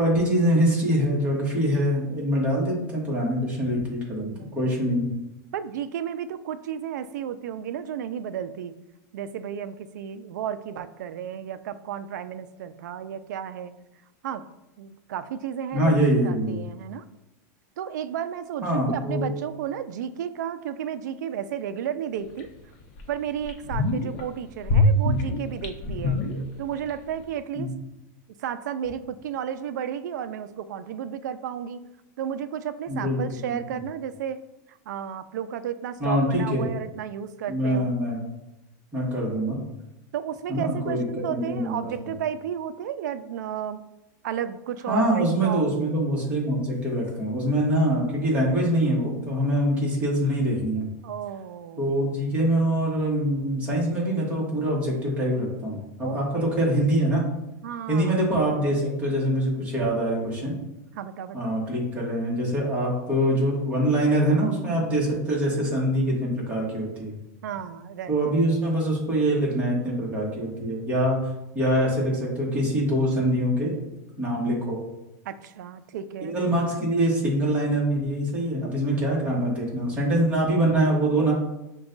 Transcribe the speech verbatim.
बाकी चीज़ें हिस्ट्री है, ज्योग्राफी है, इनमें डाल देते हैं, पुराने क्वेश्चन रिपीट कर देते हैं, कोई इशू नहीं। पर जीके में भी तो कुछ चीजें ऐसी होती होंगी ना जो नहीं बदलती, जैसे भाई हम किसी वॉर की बात कर रहे हैं या कब कौन प्राइम मिनिस्टर था या क्या है। हाँ, काफी चीजें हैं हाँ जो यही नहीं जाती हैं, है ना। तो एक बार मैं सोच रही हूँ हाँ कि अपने तो बच्चों को ना जीके का, क्योंकि मैं जीके वैसे रेगुलर नहीं देखती, पर मेरी एक साथ में जो को टीचर है वो जीके भी देखती है, तो मुझे लगता है कि एटलीस्ट साथ साथ मेरी खुद की नॉलेज भी बढ़ेगी और मैं उसको कंट्रीब्यूट भी कर पाऊंगी। तो मुझे कुछ अपने सैम्पल्स बिल्कुल शेयर करना, जैसे आ, आप लोग का तो इतना स्टॉक हाँ बना ठीक है, हुआ है और इतना यूज़ करते मैं हो, मैं मैं कर दूंगा। तो उसमें हाँ कैसे कोई क्वेश्चंस दिक्कत होते नहीं हैं? है। ऑब्जेक्टिव टाइप ही होते हैं या आ, अलग कुछ और हाँ ब्रेन उसमें तो उसमें तो मोस्टली ऑब्जेक्टिव रखते हैं उसमें ना, क्योंकि लैंग्वेज नहीं है वो, तो हमें उनकी स्किल्स नहीं देखनी है। ओ। तो जीके में और साइंस में भी मैं तो पूरा ऑब्जेक्टिव टाइप रखता हूँ। अब आपका ओके। तो खैर हिंदी है ना, हिंदी में हाँ देखो आप दे सकते हो, जैसे मुझे कुछ याद आया क्वेश्चन, हाँ, बताओ बताओ। क्लिक कर रहे हैं, जैसे आप जो वन लाइनर है ना उसमें आप दे सकते हो जैसे संधि कितने प्रकार की होती है। हाँ, तो राइट। अभी उसमें बस उसको ये लिखना है इतने प्रकार की होती है, या या ऐसे लिख सकते हो किसी दो संधियों के नाम लिखो। अच्छा, ठीक है। सिंगल मार्क्स के लिए सिंगल लाइनर में यही सही है। अब इसमें क्या ग्रामर देखना है, सेंटेंस ना भी बनना है वो दो ना।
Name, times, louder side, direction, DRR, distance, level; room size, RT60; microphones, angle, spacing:
voice 1, 0.0-5.1 15.7-16.6 18.6-19.3 27.5-27.7 32.9-33.5 36.0-36.6 37.5-38.2 38.9-39.6 40.5-41.0 41.3-41.9 44.9-50.9 51.8-57.2 57.9-60.5 61.3-67.1 68.1-71.2 71.5-73.7 74.2-74.8 76.2-81.3, right 1 dB, 15° right, -4 dB, 1.3 m, -24 dB
voice 2, 4.1-4.7 5.5-8.8 9.1-13.7 14.2-14.4 14.8-15.9 16.2-17.1 17.8-22.5 23.1-26.2 26.6-27.7 28.4-31.8 32.2-34.4 34.7-37.8 40.1-43.8 44.2-45.8 51.0-51.9 56.0-56.5 57.6-58.2 61.0-61.5 67.4-68.2 75.2-76.4, right 9 dB, 85° right, 12 dB, 0.4 m, -33 dB
sound 1, 22.4-22.5 23.0-23.1 23.4-24.2 24.6-26.9 27.2-27.3, left 1 dB, 45° left, 0.7 m, -23 dB
6.0 x 2.3 x 3.8 m, 0.94 s
supercardioid pair, 170°, 9 cm